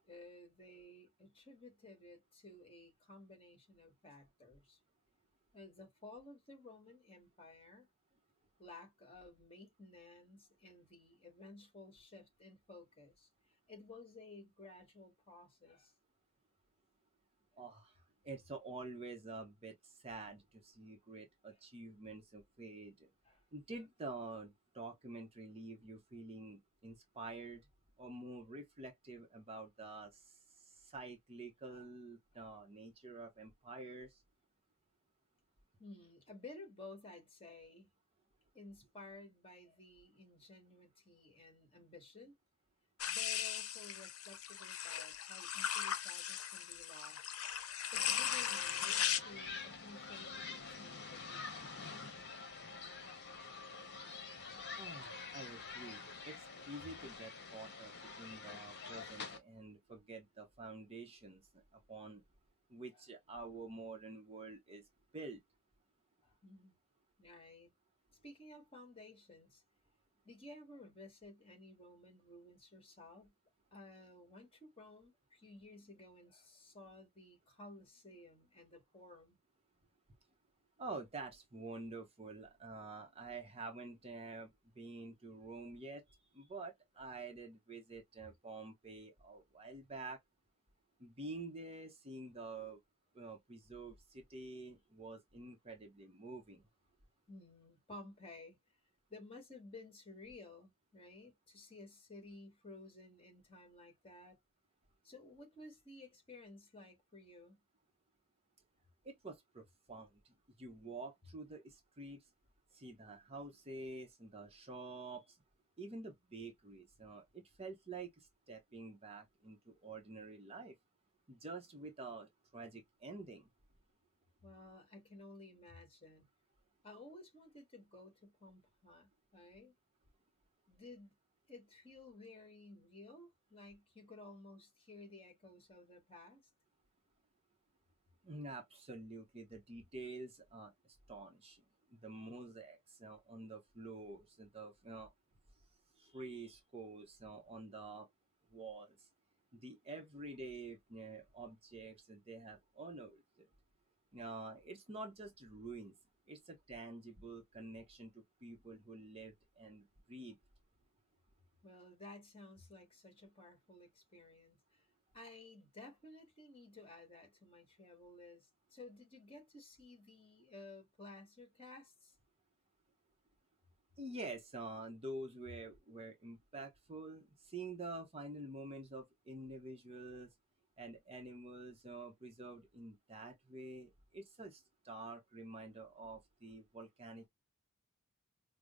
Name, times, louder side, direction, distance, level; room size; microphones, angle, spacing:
voice 1, 0.1-4.8 5.5-7.9 8.6-15.9 17.5-17.6 21.5-21.6 23.2-23.4 31.7-31.9 32.3-32.5 35.8-37.9 38.5-42.3 43.1-47.3 47.9-51.8 62.9-63.0 66.2-66.8 67.2-67.7 68.2-69.6 70.2-73.3 73.7-79.4 97.3-98.6 99.1-104.4 105.0-107.6 124.4-126.3 126.8-129.7 130.7-131.1 131.5-136.4 161.6-164.9 165.1-172.1, left 2 dB, 25° left, 1.5 m, -56 dB
voice 2, 17.6-18.0 18.2-23.1 23.5-27.6 28.0-30.3 30.6-34.2 54.8-56.4 56.7-62.2 62.7-64.8 65.1-65.4 80.8-86.0 86.3-90.2 91.0-92.8 93.1-96.6 109.0-110.2 110.6-112.2 112.7-115.4 115.8-120.8 121.3-123.5 138.2-140.7 141.1-141.6 141.9-145.1 146.0-148.1 148.5-149.1 149.5-153.5 154.1-155.9 156.3-160.4 174.0-180.3 180.8-187.3, right 2 dB, 30° right, 0.7 m, -49 dB
sound 1, 43.0-49.2, left 10 dB, 85° left, 0.6 m, -38 dB
sound 2, 47.9-59.4, left 4 dB, 55° left, 1.0 m, -48 dB
4.8 x 2.0 x 2.4 m
head